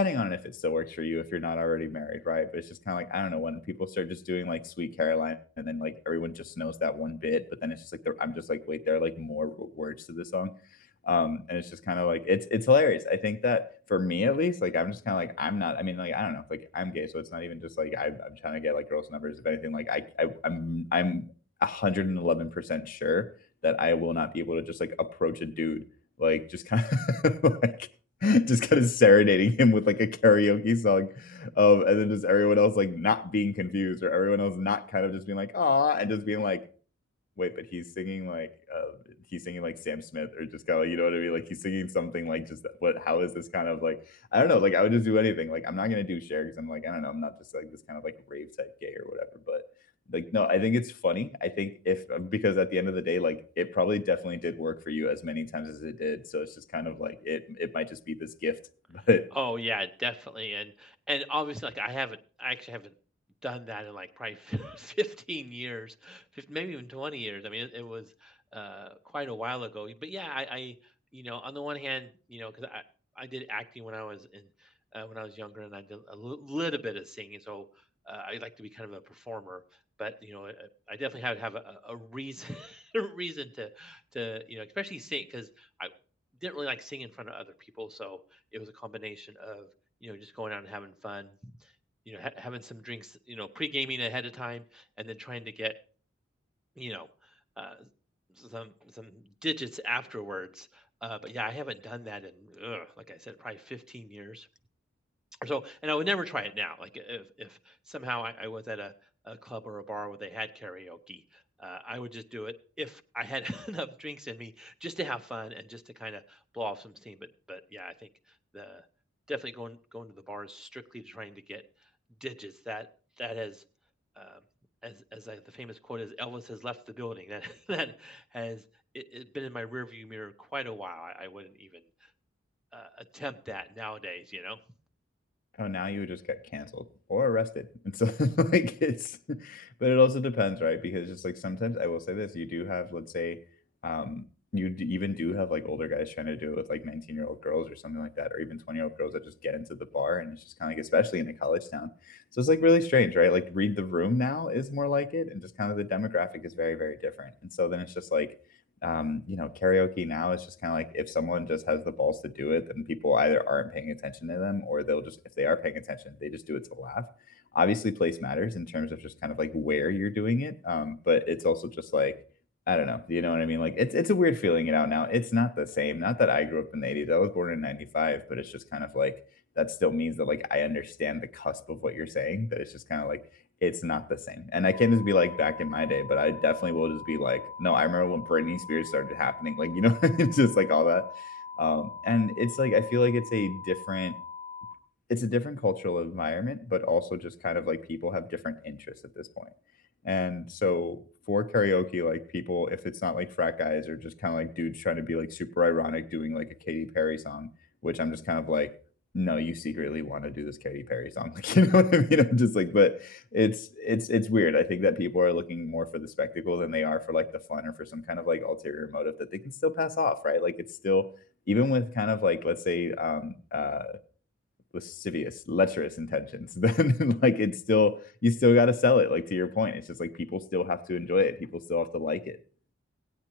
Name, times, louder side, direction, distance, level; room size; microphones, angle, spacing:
voice 1, 0.0-7.8 8.1-10.5 11.0-13.6 13.9-21.2 21.6-23.3 23.6-25.8 26.2-27.7 28.2-36.6 37.4-39.0 39.3-42.4 42.8-44.0 44.3-49.6 50.1-58.5 58.9-59.3 135.6-136.8 137.1-137.7 137.9-143.4 143.8-144.2 144.5-157.3 157.6-158.3 158.8-167.0 167.5-172.1 172.7-179.1 179.6-183.2 183.6-191.1 191.6-194.1 195.1-198.8 199.2-199.5 200.0-201.0 201.3-207.5 207.8-208.7 209.1-220.5 220.8-221.1 221.5-224.0 224.7-232.4, left 4 dB, 45° left, 0.5 m, -27 dB
voice 2, 59.3-62.9 63.4-72.8 73.2-77.7 78.0-79.6 80.0-85.9 86.4-89.7 90.0-91.7 92.1-95.7 96.8-97.9 98.3-104.5 105.4-108.9 109.2-118.1 118.5-118.9 119.3-121.6 122.2-122.9 123.2-123.6 124.2-124.4 124.8-128.6 128.9-132.1 132.7-134.6, equal, 5° right, 0.5 m, -38 dB
sound 1, 184.7-194.7, left 6 dB, 65° right, 4.2 m, -41 dB
16.5 x 9.4 x 3.0 m
head